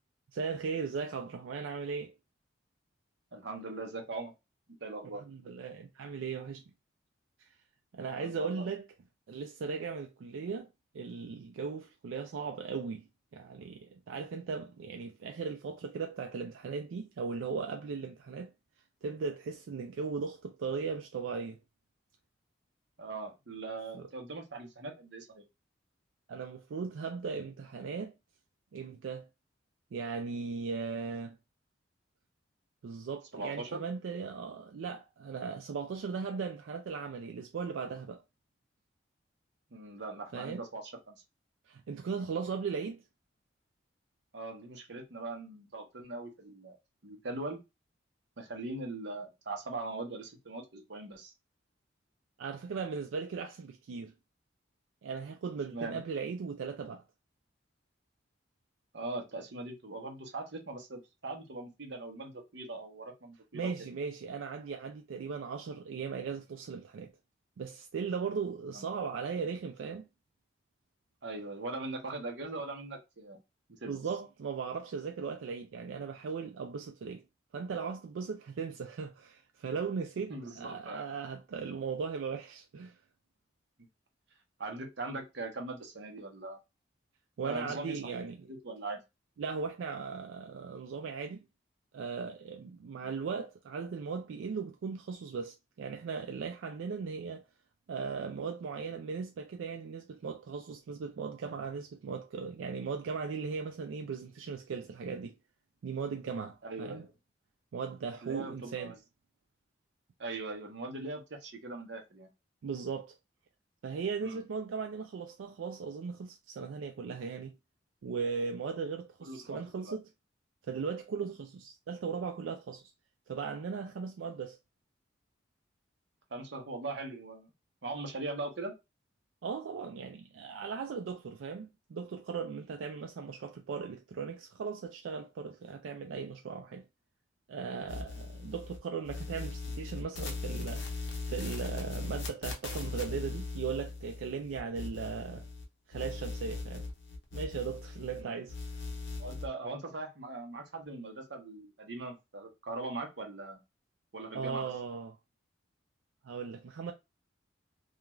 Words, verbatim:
مساء الخير، ازيك يا عبد الرحمن؟ عامل ايه؟ الحمد لله. ازيك يا عمر؟ انت ايه الاخبار؟ الحمد لله. انت عامل ايه؟ وحشني. انا عايز وانت اقول والله. لك، لسه راجع من الكلية. الجو في الكلية صعب قوي، يعني انت عارف انت، يعني في اخر الفترة كده بتاعت الامتحانات دي او اللي هو قبل الامتحانات تبدأ تحس ان الجو ضغط بطريقة مش طبيعية. اه لا، انت قدامك على الامتحانات قد ايه صحيح؟ انا المفروض هبدأ امتحانات امتى؟ يعني آه، بالظبط يعني سبعتاشر. كمان تق- آه لا، انا سبعتاشر ده هبدأ امتحانات العملي الاسبوع اللي بعدها بقى. مم، لا ما احنا هنبدا فاهم؟ سبعتاشر خمسة. انتوا كده هتخلصوا قبل العيد؟ اه دي مشكلتنا بقى، ان ضغطنا قوي في ال- في الجدول. مخلين ال- بتاع سبع مواد ولا ست مواد في اسبوعين بس. على فكرة أنا بالنسبة لي كده أحسن بكتير. يعني هاخد مادتين اشمعنى؟ قبل العيد وثلاثة بعد. اه التقسيمه دي بتبقى برضه ساعات رخمه، بس ساعات بتبقى مفيده لو الماده طويله او وراك ماده طويله ماشي وكده. ماشي، أنا عندي عندي تقريبا عشر أيام أجازة في نص الامتحانات. بس ستيل ده برضو اه صعب عليا، رخم، فاهم؟ ايوه، ولا منك واخد اجازه ولا منك آه، بتدرس. بالظبط، ما بعرفش أذاكر وقت العيد، يعني أنا بحاول أتبسط في العيد، فأنت لو عاوز تتبسط هتنسى. فلو نسيت آه، بالظبط. آه، هت- الموضوع هيبقى وحش. عندك عندك كام ماده السنه دي ولا؟ وأنا آه نظامي عندي صحيح يعني، كريدت ولا عادي؟ لا هو احنا آه، نظامي عادي. آه، مع الوقت عدد المواد بيقل وبتكون تخصص بس، يعني احنا اللائحة عندنا ان هي آه، مواد معينة بنسبة كده، يعني نسبة مواد تخصص، نسبة مواد جامعة، نسبة مواد ك... يعني مواد جامعة دي اللي هي مثلا ايه برزنتيشن سكيلز، الحاجات دي. دي مواد الجامعة، ايوه فاهم؟ ايوه. مواد اللي حقوق هي بتبقى إنسان. ايوه ايوه، المواد اللي هي بتحشي كده من الاخر يعني. بالظبط. فهي نسبة امم مواد الجامعة دي أنا خلصتها خلاص، أظن خلصت في سنة تانية كلها يعني. ومواد غير كله التخصص كمان تخصص دلوقتي. خلصت. فدلوقتي كله تخصص، تالتة ورابعة كلها تخصص. فبقى عندنا خمس مواد بس. خمسة والله حلو. معاهم مشاريع بقى وكده. اه طبعا، يعني على حسب الدكتور، فاهم؟ الدكتور قرر ان انت هتعمل مثلا مشروع في الباور الكترونكس، خلاص هتشتغل في الباور، هتعمل اي مشروع او حاجه. آه، الدكتور قرر انك هتعمل برزنتيشن مثلا في ال في الماده بتاعت الطاقه المتجدده دي، يقول لك كلمني عن الخلايا الشمسيه، فاهم؟ ماشي يا دكتور اللي انت مم. عايزه. هو انت هو انت صحيح مع- معاك حد من المدرسه القديمه في الكهرباء معاك ولا ولا في الجامعه بس؟ اه، هقول لك محمد.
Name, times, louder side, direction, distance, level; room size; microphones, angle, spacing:
voice 1, 0.3-2.2 5.3-6.6 7.4-7.5 7.9-8.8 9.3-10.7 10.9-13.0 13.3-18.5 19.0-21.6 23.9-24.0 26.3-28.1 28.7-29.3 29.9-31.4 32.8-38.2 40.3-40.6 41.7-43.0 52.4-54.1 55.0-57.0 63.5-67.1 67.6-70.1 73.9-77.2 77.5-83.0 87.4-88.4 89.4-91.4 91.9-97.4 97.9-105.4 105.8-107.0 107.7-109.0 112.6-113.1 113.8-117.5 118.0-120.0 120.7-122.8 123.3-124.6 129.4-136.8 137.5-145.4 145.9-146.9 147.3-148.6 154.3-155.1 156.2-156.9, right 5 dB, 90° right, 0.4 m, -38 dB
voice 2, 3.3-4.3 4.8-5.2 8.2-8.7 23.0-25.4 33.3-33.8 39.7-41.2 44.3-46.8 47.0-47.6 48.4-51.3 55.7-56.0 58.9-63.7 68.7-68.9 71.2-73.4 73.7-74.0 80.3-81.0 84.6-86.6 87.4-88.2 88.5-89.0 106.6-107.1 108.2-109.0 110.2-112.3 114.2-114.4 119.2-120.0 126.3-127.5 127.8-128.8 148.2-148.3 149.2-153.6 154.1-154.7, right 2 dB, 65° right, 0.8 m, -40 dB
sound 1, 137.9-138.8 139.0-145.6 145.9-148.2 148.5-149.5, left 3 dB, 70° left, 0.8 m, -39 dB
2.4 x 2.3 x 3.0 m
head